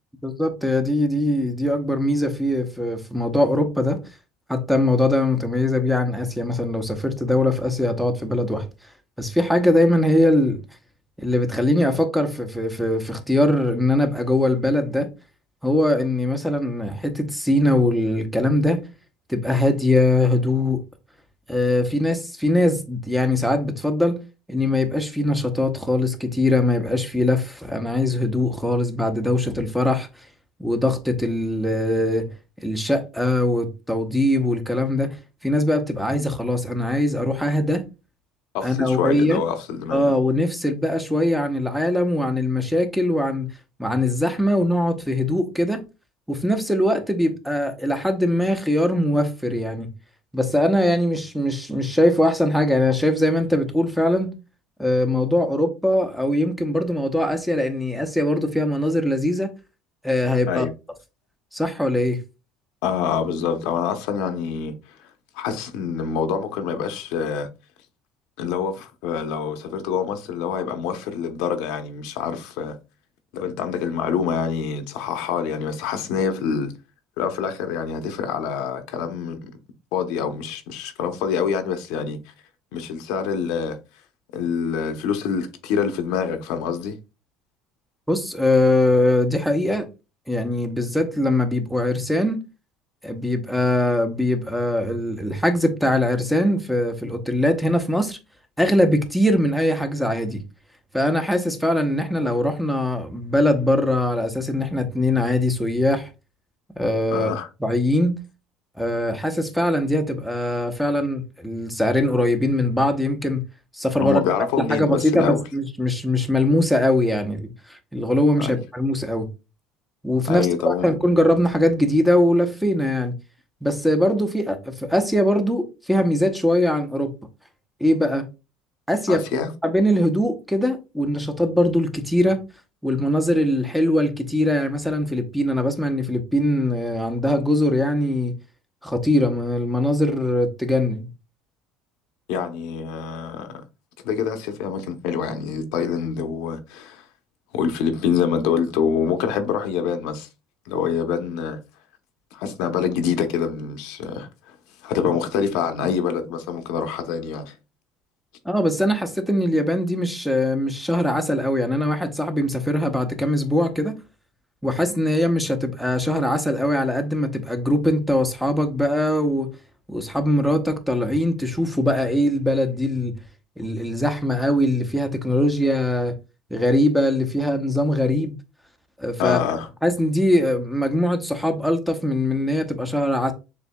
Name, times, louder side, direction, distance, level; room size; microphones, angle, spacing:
voice 1, 0.2-4.0 4.5-8.7 9.2-10.6 11.2-15.1 15.6-18.8 19.3-20.8 21.5-24.2 24.5-30.1 30.6-32.3 32.6-35.2 35.4-37.8 38.6-39.4 39.9-43.5 43.8-45.8 46.3-49.9 50.3-54.3 54.8-59.5 60.0-60.7 61.5-62.2 88.1-89.9 90.3-92.4 93.0-98.2 98.6-100.4 100.9-106.1 106.8-107.3 107.6-108.1 108.8-113.4 113.7-114.2 114.7-119.3 120.0-123.1 123.6-127.1 127.8-128.3 128.9-129.2 129.6-132.4 132.8-138.3 138.8-141.1 158.4-164.0 164.6-169.5 169.9-173.1 173.6-176.1 176.5-178.3 179.0-179.4 179.8-183.3, left 1 dB, ahead, 0.6 m, -21 dB
voice 2, 38.5-40.1 60.5-60.7 62.8-64.7 65.3-67.5 68.4-72.8 73.3-76.7 77.2-79.5 79.9-82.2 82.7-83.8 84.3-87.0 107.1-107.5 114.0-115.4 118.4-118.6 120.3-120.9 129.1-129.5 142.3-143.6 144.0-147.0 147.5-150.3 150.7-151.6 152.3-154.5 154.8-157.5 179.2-179.7, left 7 dB, 75° left, 0.7 m, -26 dB
6.7 x 2.7 x 2.2 m
cardioid pair, 140°, 0 cm